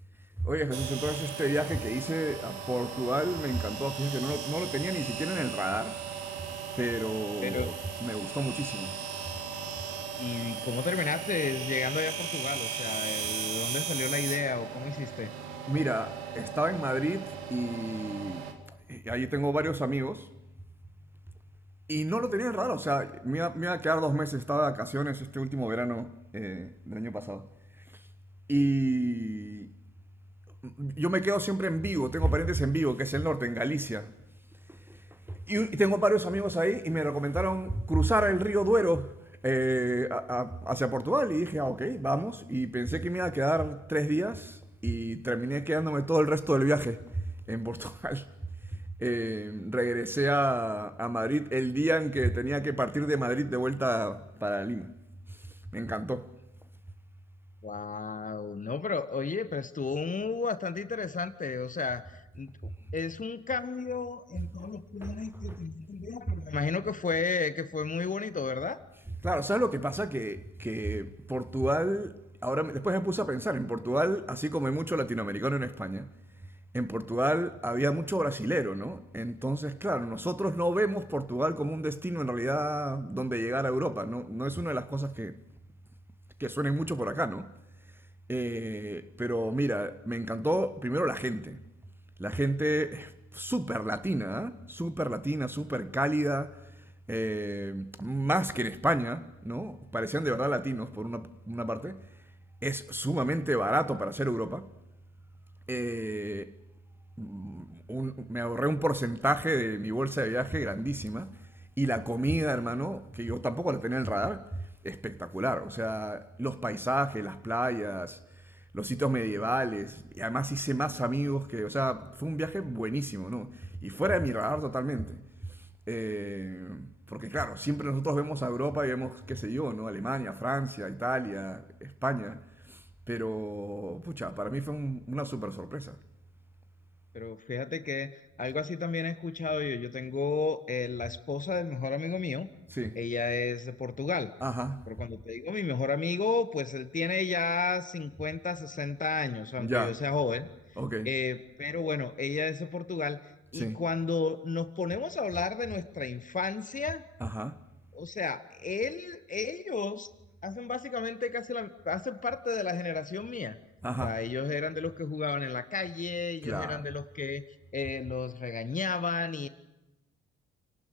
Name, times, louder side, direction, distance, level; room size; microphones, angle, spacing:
voice 1, 0.4-6.0 6.8-7.7 8.0-9.0 15.7-18.5 18.9-20.3 21.9-27.5 27.9-28.0 28.5-29.7 30.6-34.1 34.7-35.0 35.3-39.1 39.4-48.3 48.7-54.9 55.3-56.3 65.0-65.2 65.5-65.6 66.3-66.4 69.2-72.1 72.4-76.1 76.7-85.4 86.4-87.5 88.3-91.6 92.2-96.6 97.1-102.0 102.6-104.7 105.7-106.5 107.2-111.3 111.8-118.2 118.7-125.6 125.9-132.4 132.7-136.0 142.7-143.0 144.4-144.8 149.6-149.9 150.8-151.1 153.5-153.8 157.2-157.6 163.8-164.1 166.4-166.8, right 1 dB, 5° right, 1.3 m, -30 dB
sound 1, 0.7-18.5, right 7 dB, 70° right, 2.4 m, -37 dB
voice 2, 10.2-15.3 57.6-68.8 137.1-142.5 142.9-144.3 144.9-150.8 151.0-157.0 157.9-160.1 160.4-163.6 164.0-167.4 167.7-169.5, left 4 dB, 25° left, 1.3 m, -32 dB
27.5 x 18.5 x 6.7 m
figure-of-eight pair, 45°, 33 cm